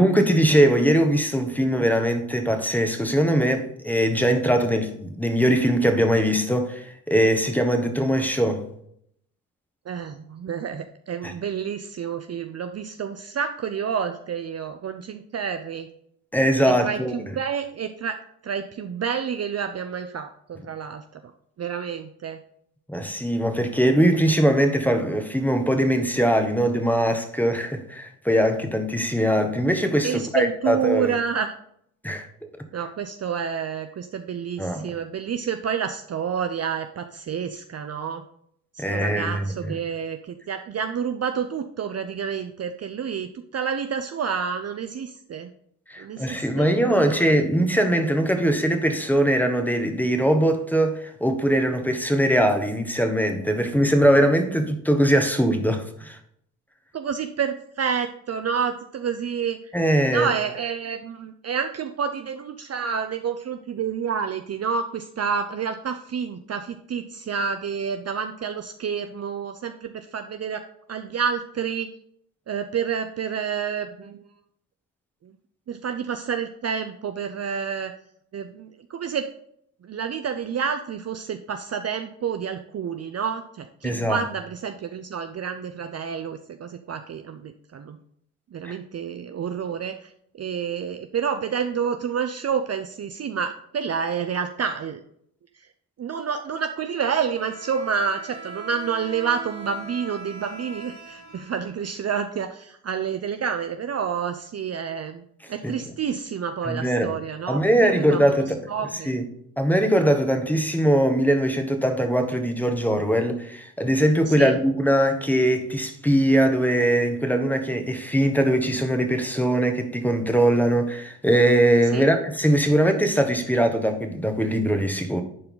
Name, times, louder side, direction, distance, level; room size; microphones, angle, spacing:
voice 1, 0.0-8.7 11.2-11.3 16.3-17.1 22.9-31.1 32.0-32.2 34.6-34.9 38.8-39.7 45.9-56.2 59.7-60.3 83.8-84.2 88.6-88.8 105.6-105.7 106.6-107.1 107.5-108.6 109.0-109.2 109.6-125.2, right 1 dB, 5° left, 1.5 m, -21 dB
voice 2, 9.9-15.9 16.7-18.2 18.4-21.2 21.6-22.4 30.0-31.5 32.7-38.2 38.7-45.5 46.0-47.2 56.9-59.6 60.1-70.6 70.9-71.9 72.5-74.2 75.2-75.3 75.7-77.9 78.3-79.3 79.8-88.0 88.5-95.0 96.0-109.2 114.3-114.6 121.9-122.1, right 7 dB, 35° right, 0.7 m, -29 dB
Bowed string instrument, 97.1-102.2, right 3 dB, 75° right, 2.9 m, -40 dB
11.0 x 4.5 x 3.9 m
hypercardioid pair, 50°, 41 cm